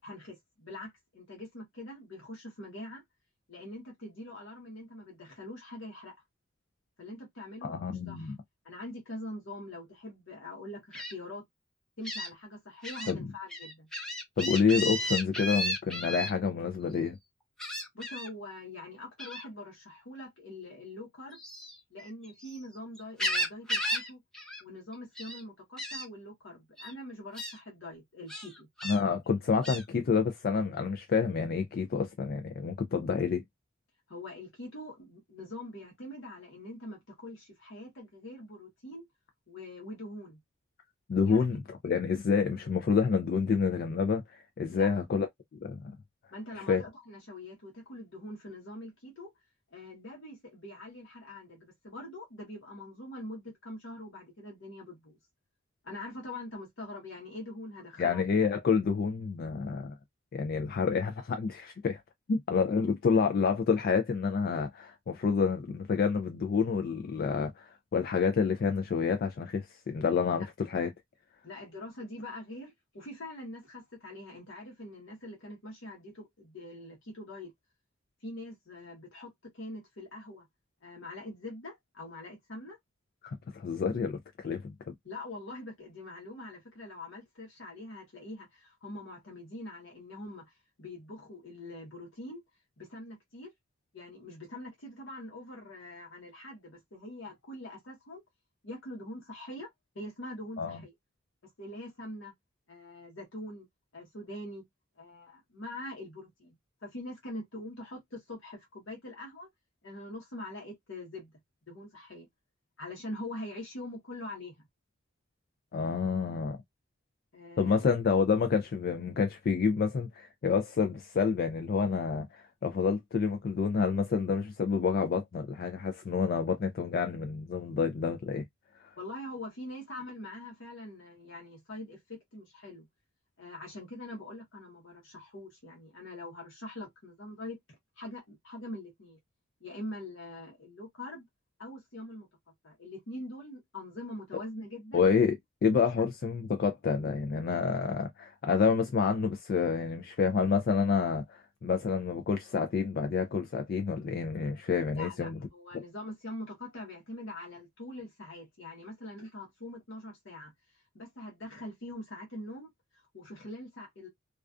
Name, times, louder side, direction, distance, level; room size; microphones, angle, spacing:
voice 1, 0.0-3.0 3.5-6.2 7.0-8.3 8.6-11.4 12.0-13.9 17.9-21.4 21.9-24.2 24.6-28.7 34.1-39.1 39.5-40.4 41.2-41.4 44.7-44.9 46.3-49.3 49.7-55.2 55.8-58.5 71.4-77.5 78.2-80.4 80.8-82.8 85.0-90.5 90.8-92.4 92.8-93.5 93.9-98.2 98.6-100.9 101.6-102.3 102.7-103.7 103.9-104.6 105.0-106.6 106.8-109.5 109.8-111.3 111.7-112.3 112.8-114.5 117.3-117.8 129.0-132.8 133.4-137.6 138.0-139.2 139.6-141.3 141.6-142.3 142.6-145.1 154.9-160.5 160.9-164.1, left 1 dB, 70° left, 0.8 m, -44 dB
voice 2, 7.6-8.4 13.1-13.2 14.4-17.2 28.8-33.4 41.1-45.3 45.6-46.0 46.7-46.8 58.0-59.9 60.3-62.0 62.3-70.9 83.2-84.7 100.6-100.8 115.7-116.6 117.6-128.4 128.8-128.9 144.9-145.4 145.6-155.4, left 5 dB, 50° left, 0.3 m, -28 dB
Gull seagull, 10.9-11.1 12.0-12.3 12.8-13.1 13.5-16.3 17.6-18.3 19.2-19.5 21.3-22.6 23.0-24.1 24.3-24.6 24.9-25.4 25.8-26.0 26.8-26.9 27.4-27.5 28.3-29.0 29.6-29.8, left 1 dB, 5° left, 0.6 m, -34 dB
2.3 x 2.3 x 2.3 m
head